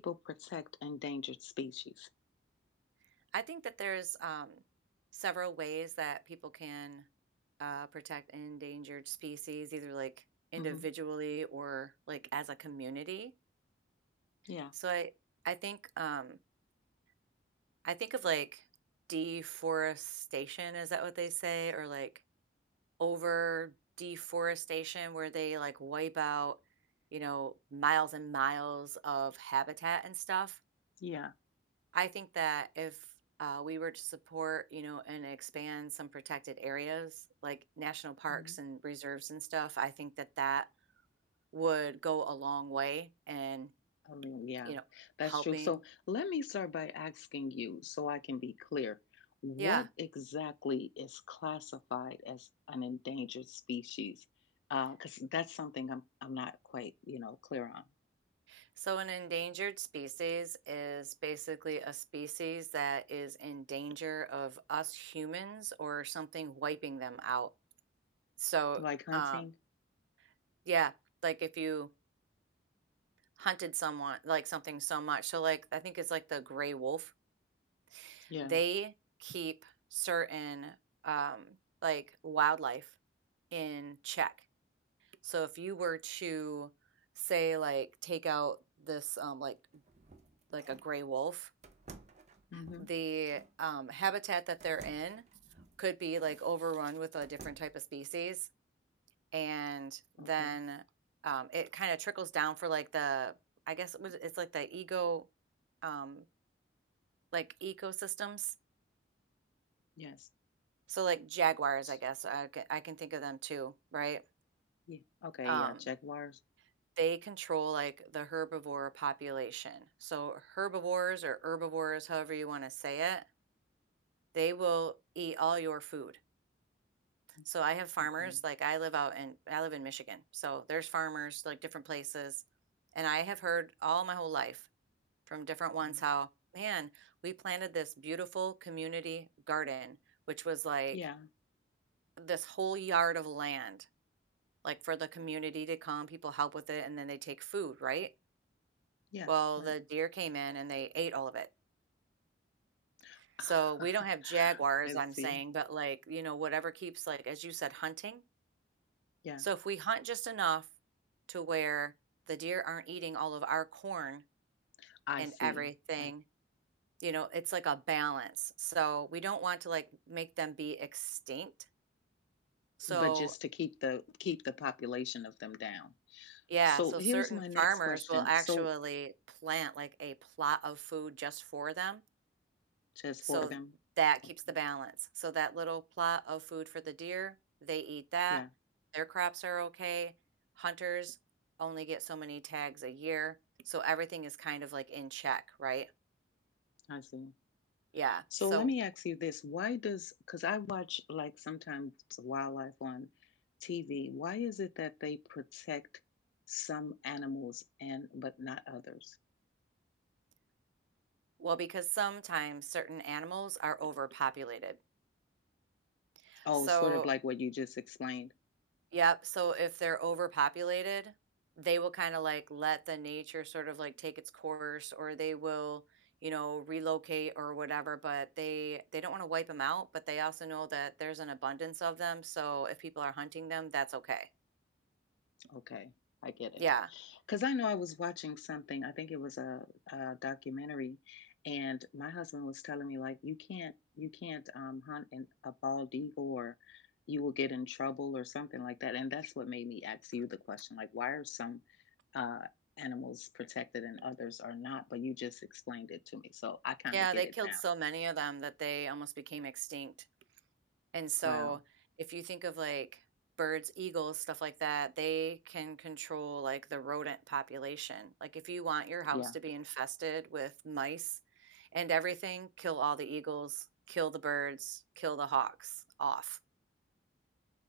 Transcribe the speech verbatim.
People protect endangered species. I think that there's um, several ways that people can uh, protect endangered species, either like Hmm. individually or like as a community. Yeah. So I I think um, I think of like deforestation. Is that what they say, or like over deforestation, where they like wipe out, you know, miles and miles of habitat and stuff? Yeah. I think that if uh, we were to support, you know, and expand some protected areas like national parks Hmm. and reserves and stuff, I think that that would go a long way in, I mean, yeah, you know, that's true. So helping. let me start by asking you so I can be clear. What Yeah. exactly is classified as an endangered species? Because that's something I'm I'm not quite, you know, clear on. So an endangered species is basically a species that is in danger of us humans or something wiping them out. So, Like um, hunting? yeah, like if you hunted someone, like something so much. So, like, I think it's like the gray wolf. Yeah. They keep certain um, like wildlife in check. So, if you were to say, like, take out this, um, like, like a gray wolf, Hmm. the um, habitat that they're in could be like overrun with a different type of species, and Okay. then um, it kind of trickles down for like the, I guess it was, it's like the ego, um, like ecosystems. Yes. So like jaguars, I guess I can, I can think of them too, right? Yeah. Okay. Yeah. Um, Jaguars. they control like the herbivore population. So herbivores or herbivores, however you want to say it, they will eat all your food. So I have Okay. farmers, like I live out in I live in Michigan. So there's farmers like different places, and I have heard all my whole life from different ones Mhm. how, man, we planted this beautiful community garden, which was like Yeah. this whole yard of land, like for the community to come, people help with it, and then they take food, right? Yeah. Well, Right. the deer came in and they ate all of it. So we don't have jaguars, I I'm see. saying, but like, you know, whatever keeps, like, as you said, hunting. Yeah. So if we hunt just enough to where the deer aren't eating all of our corn I and see. I everything, you know, it's like a balance. So we don't want to like make them be extinct. But So just to keep the keep the population of them down. yeah, So so here's certain my next farmers will question. So actually plant like a plot of food just for them. just for So them. that keeps the Okay. balance. So that little plot of food for the deer, they eat that. Yeah. Their crops are okay. Hunters only get so many tags a year. So everything is kind of like in check, right? I see. Yeah. So let So me ask you this. Why does, because I watch like sometimes wildlife on T V, why is it that they protect some animals and but not others? well, because sometimes certain animals are overpopulated. Oh, sort of So, like what you just explained. yep. So if they're overpopulated, they will kind of like let the nature sort of like take its course, or they will, you know, relocate or whatever, but they they don't want to wipe them out, but they also know that there's an abundance of them, so if people are hunting them, that's okay. Okay, I get it. Yeah. Because I know I was watching something, I think it was a, a documentary, and my husband was telling me like you can't you can't um, hunt an, a bald eagle or you will get in trouble or something like that. And that's what made me ask you the question, like why are some uh, animals protected and others are not? But you just explained it to me, so I kind of Yeah, get they it killed now. so many of them that they almost became extinct. And so Wow. if you think of like birds, eagles, stuff like that, they can control like the rodent population. Like if you want your house Yeah. to be infested with mice and everything, kill all the eagles, kill the birds, kill the hawks off.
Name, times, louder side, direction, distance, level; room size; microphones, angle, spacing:
voice 1, 0.0-2.1 10.6-10.9 14.5-14.7 31.0-31.3 38.3-38.6 44.1-45.8 46.1-49.0 49.4-54.2 54.7-57.8 68.8-69.5 78.3-78.6 92.5-92.9 100.2-100.5 110.0-110.2 114.9-116.4 128.2-128.4 135.8-136.0 140.9-141.3 149.1-149.3 149.6-149.7 153.0-153.5 154.3-154.6 154.8-155.4 159.2-159.5 164.8-165.6 166.0-166.1 172.9-176.4 176.7-178.7 183.0-183.7 188.3-188.5 196.9-197.3 198.3-203.1 203.6-205.8 206.5-209.1 216.4-218.3 235.5-235.9 236.2-236.6 237.3-246.8 247.1-251.6 252.1-252.5 252.8-257.6 261.2-261.6 269.1-269.3, left 6 dB, 80° left, 0.3 m, -39 dB
voice 2, 3.3-4.6 5.2-7.0 7.6-10.1 10.5-13.3 14.8-15.1 15.4-16.4 17.8-18.6 19.1-22.1 23.0-26.6 27.1-30.5 31.9-33.0 33.4-37.1 37.4-40.7 41.5-43.7 44.6-44.8 45.2-45.8 49.6-49.8 58.5-67.5 68.4-68.8 69.1-69.5 70.7-70.9 71.2-71.9 73.4-77.1 77.9-78.9 79.2-80.8 81.0-81.6 81.8-82.8 83.5-84.3 85.2-86.7 87.3-88.6 88.8-89.6 90.5-91.5 92.8-95.2 95.8-98.4 99.3-100.8 101.2-103.3 103.7-105.2 105.8-106.2 107.3-108.5 110.9-114.2 115.4-115.9 117.0-123.2 124.3-126.1 127.5-132.3 133.0-134.6 135.3-136.3 136.5-136.9 137.2-140.0 140.3-141.0 142.2-143.8 144.6-148.1 149.3-151.5 153.4-158.2 159.4-160.6 161.3-161.9 162.3-164.2 165.2-166.2 167.0-171.5 172.8-173.3 176.5-179.1 179.4-182.0 183.2-183.6 184.0-187.3 187.6-188.4 188.9-190.1 190.6-191.1 191.6-193.3 193.7-195.9 197.9-198.2 198.5-198.7 211.4-214.8 216.3-217.1 218.9-221.1 221.6-225.8 226.2-234.3 236.6-236.9 256.9-259.9 260.9-261.6 262.0-262.9 263.4-271.1 271.5-275.7 276.0-276.4, right 7 dB, 90° right, 0.4 m, -35 dB
sound 1, 89.6-90.9 91.6-93.5 94.6-96.4 96.9-97.8, right 3 dB, 40° right, 0.7 m, -55 dB
3.7 x 3.5 x 4.0 m
head